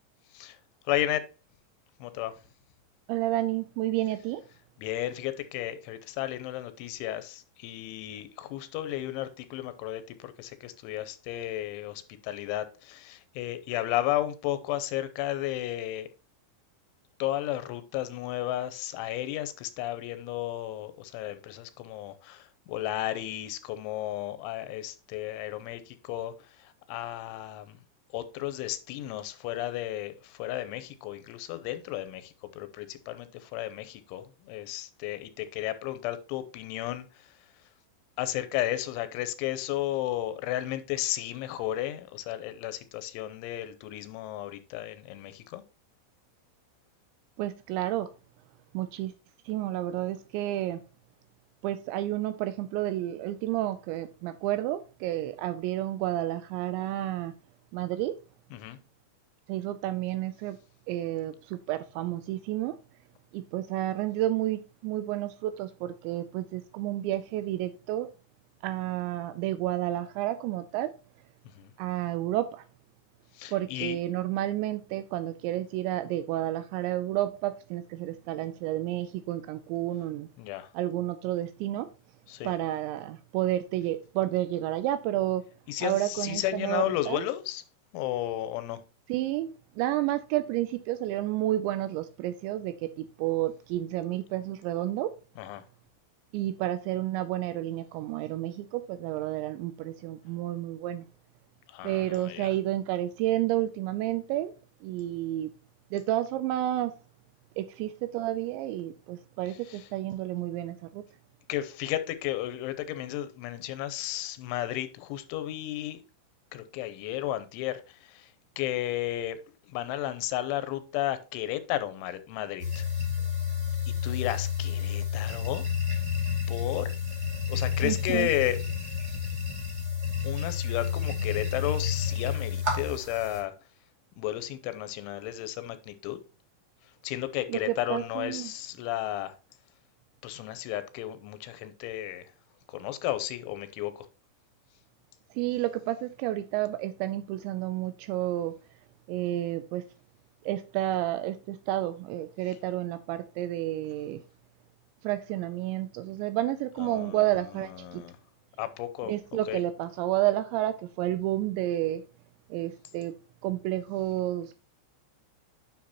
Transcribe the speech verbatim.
Hola Janet, ¿cómo te va? Hola Dani, muy bien, ¿y a ti? Bien, fíjate que, que ahorita estaba leyendo las noticias y justo leí un artículo y me acordé de ti porque sé que estudiaste hospitalidad eh, y hablaba un poco acerca de todas las rutas nuevas aéreas que está abriendo, o sea, empresas como Volaris, como ah, este Aeroméxico, a otros destinos fuera de, fuera de México, incluso dentro de México, pero principalmente fuera de México. Este, y te quería preguntar tu opinión acerca de eso. O sea, ¿crees que eso realmente sí mejore, o sea, la situación del turismo ahorita en, en México? Pues claro, muchísimo. La verdad es que, pues hay uno, por ejemplo, del último que me acuerdo, que abrieron Guadalajara, Madrid. Ujú. Se hizo también ese eh, súper famosísimo y pues ha rendido muy, muy buenos frutos porque pues es como un viaje directo a- de Guadalajara como tal Ujú. a Europa. Porque Y, normalmente cuando quieres ir a- de Guadalajara a Europa, pues tienes que hacer escala en Ciudad de México, en Cancún o en ya, algún otro destino sí. para poderte lle- poder llegar allá, pero ¿Y si, has- ahora con si se han esta nueva llenado los ruta, vuelos o, o no? sí, nada más que al principio salieron muy buenos los precios, de que tipo quince mil pesos redondo, Ajá. y para ser una buena aerolínea como Aeroméxico, pues la verdad era un precio muy, muy bueno, pero Ah, se ha ya. ido encareciendo últimamente y de todas formas existe todavía y pues parece que está yéndole muy bien esa ruta. Que fíjate que ahorita que mencionas mencionas Madrid, justo vi, creo que ayer o antier, que van a lanzar la ruta Querétaro-Madrid. Y tú dirás, ¿Querétaro? ¿Por? O sea, ¿crees Ujú. que una ciudad como Querétaro sí amerite, o sea, vuelos internacionales de esa magnitud? Siendo que Lo que Querétaro pasa, no es la, pues una ciudad que mucha gente conozca, o sí, o me equivoco. sí, lo que pasa es que ahorita están impulsando mucho eh, pues esta, este estado, eh, Querétaro en la parte de fraccionamientos, o sea, van a ser como un Guadalajara chiquito. Ah, ¿a poco? Es Ok. lo que le pasó a Guadalajara, que fue el boom de este complejos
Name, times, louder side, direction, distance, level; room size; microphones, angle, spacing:
voice 1, 0.9-1.3 2.0-2.4 4.8-16.1 17.2-27.8 28.1-37.4 38.2-45.6 58.5-58.8 71.5-71.7 73.3-74.0 80.4-80.7 82.3-82.5 85.7-87.6 87.9-88.8 95.4-95.7 101.7-102.5 109.5-109.9 111.5-116.0 116.5-119.4 119.6-122.9 123.9-125.6 126.5-126.9 127.5-128.6 130.2-133.6 134.2-136.2 137.0-139.4 140.2-142.3 142.7-144.1 156.8-157.3 157.7-158.2 158.6-159.1 159.5-159.6, left 14 dB, 85° left, 3.0 m, -33 dB
voice 2, 3.1-4.4 47.4-48.1 48.7-49.1 49.5-50.8 51.6-57.3 57.7-58.2 59.5-60.6 60.9-62.8 63.3-68.1 68.6-70.9 71.8-72.6 73.5-80.3 80.7-81.9 82.4-85.5 85.8-87.2 89.1-95.1 96.3-101.1 101.8-104.5 104.8-105.5 105.9-106.9 107.6-111.0 127.8-128.3 137.5-138.5 145.4-148.6 149.1-149.8 150.5-154.2 155.0-158.0 159.1-162.0 162.5-163.1 163.4-164.5, right 14 dB, 85° right, 2.6 m, -30 dB
sound 1, 122.6-133.4, left 7 dB, 35° right, 1.0 m, -30 dB
9.5 x 6.7 x 2.9 m
omnidirectional pair, 5.6 m